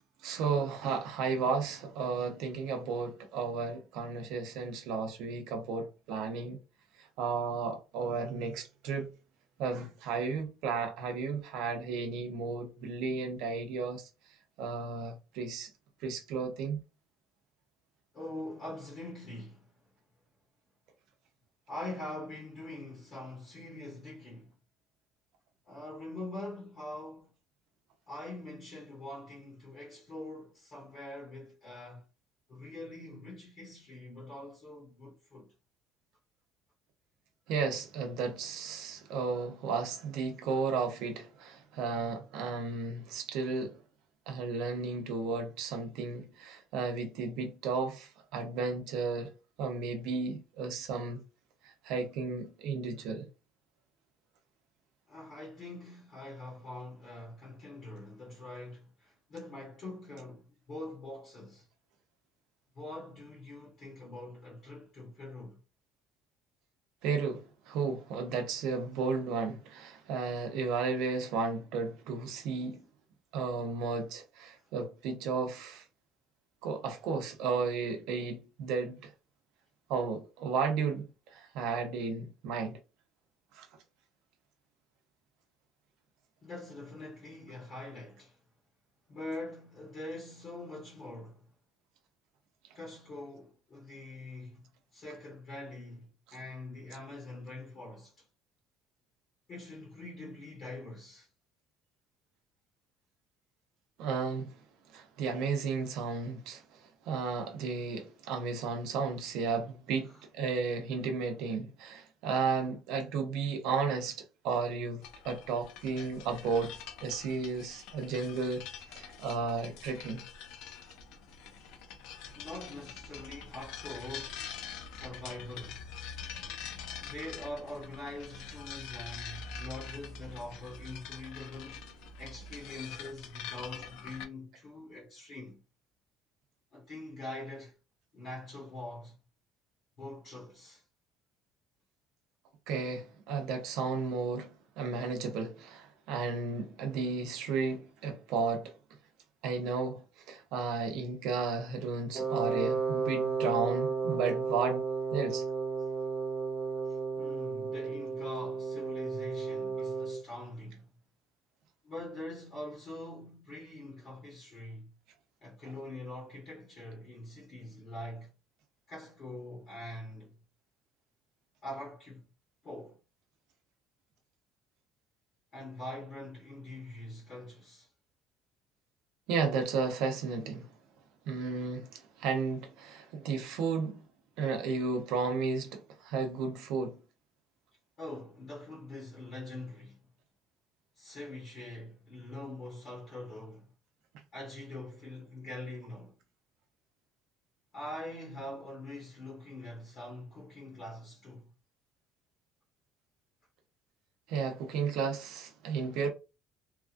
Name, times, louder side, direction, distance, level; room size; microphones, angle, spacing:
voice 1, 0.2-6.6 7.0-9.1 9.6-14.1 14.6-15.7 16.0-16.8 37.5-43.8 44.3-49.3 49.6-51.2 51.8-53.3 67.0-72.8 73.3-75.8 76.6-79.1 79.9-81.1 81.3-82.8 83.6-83.7 104.0-104.6 104.9-106.6 107.1-116.8 117.0-118.7 118.9-120.2 142.7-148.7 149.4-154.8 155.1-155.4 179.3-180.7 181.3-184.0 184.4-187.0 204.3-206.1, right 5 dB, 70° right, 0.7 m, -33 dB
voice 2, 18.1-19.7 21.7-24.6 25.6-27.3 28.1-32.0 32.5-35.5 55.1-61.7 62.7-65.6 86.4-88.4 89.1-91.5 92.7-98.2 99.5-101.3 110.1-110.2 122.3-124.5 124.9-125.9 127.0-135.6 136.7-137.8 138.1-139.2 140.0-140.8 150.7-150.8 156.9-160.9 161.8-164.9 165.4-168.3 168.9-170.4 171.6-172.2 172.6-173.0 175.5-177.9 188.0-190.0 191.0-193.7 194.3-196.1 197.7-201.5, left 2 dB, 30° left, 1.1 m, -44 dB
sound 1, 115.0-134.2, left 6 dB, 80° left, 0.5 m, -45 dB
Wind instrument woodwind instrument, 152.1-160.2, right 5 dB, 25° right, 1.1 m, -33 dB
2.9 x 2.4 x 2.5 m
cardioid pair, 175°, 0 cm